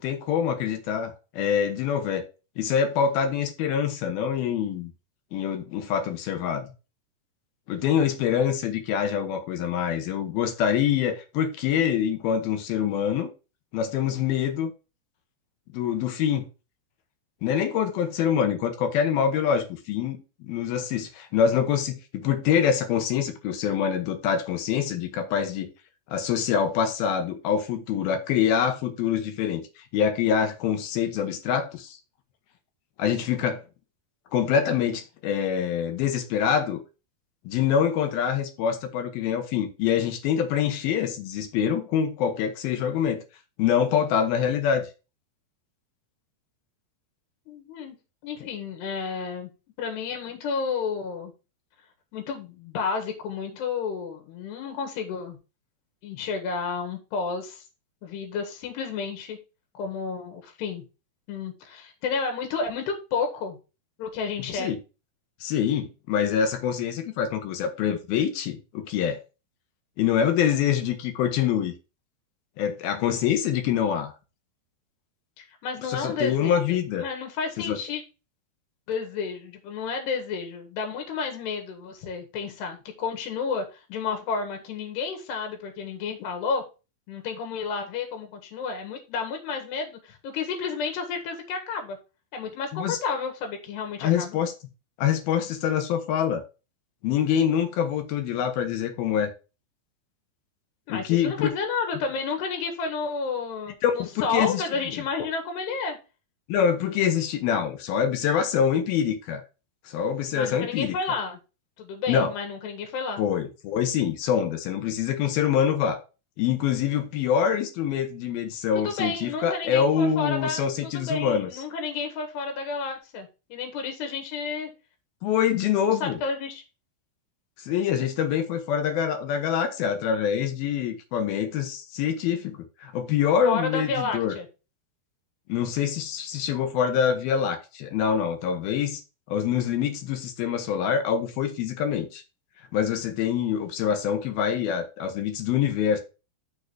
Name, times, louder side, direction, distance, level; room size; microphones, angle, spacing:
voice 1, 0.0-2.2 2.6-4.9 5.3-6.7 7.7-13.3 13.7-14.7 15.7-16.5 17.4-25.7 26.1-29.7 29.9-32.0 33.0-33.6 34.3-36.8 37.5-43.2 43.6-44.9 64.5-64.8 65.4-69.2 70.0-71.7 72.6-74.1 75.8-77.0 77.6-77.8 92.7-93.0 94.0-94.5 95.0-96.4 97.0-99.3 100.9-101.5 103.8-104.6 104.9-105.0 106.5-109.4 109.9-111.0 112.1-112.3 113.2-116.0 116.4-121.5 125.2-126.2 127.6-134.3 135.5-139.0 139.3-142.2 142.7-146.0, left 8 dB, 75° left, 2.9 m, -25 dB
voice 2, 47.5-48.0 48.2-49.5 49.8-51.3 52.1-55.4 56.0-57.6 58.0-59.4 59.8-60.8 61.3-63.6 64.0-64.7 75.4-78.0 78.9-86.6 87.1-92.0 92.3-94.4 100.9-106.0 110.3-111.4 111.8-113.2 118.8-120.6 120.9-124.7 126.0-126.6 133.4-134.5, left 5 dB, 90° left, 3.8 m, -31 dB
6.5 x 4.8 x 6.2 m
omnidirectional pair, 4.6 m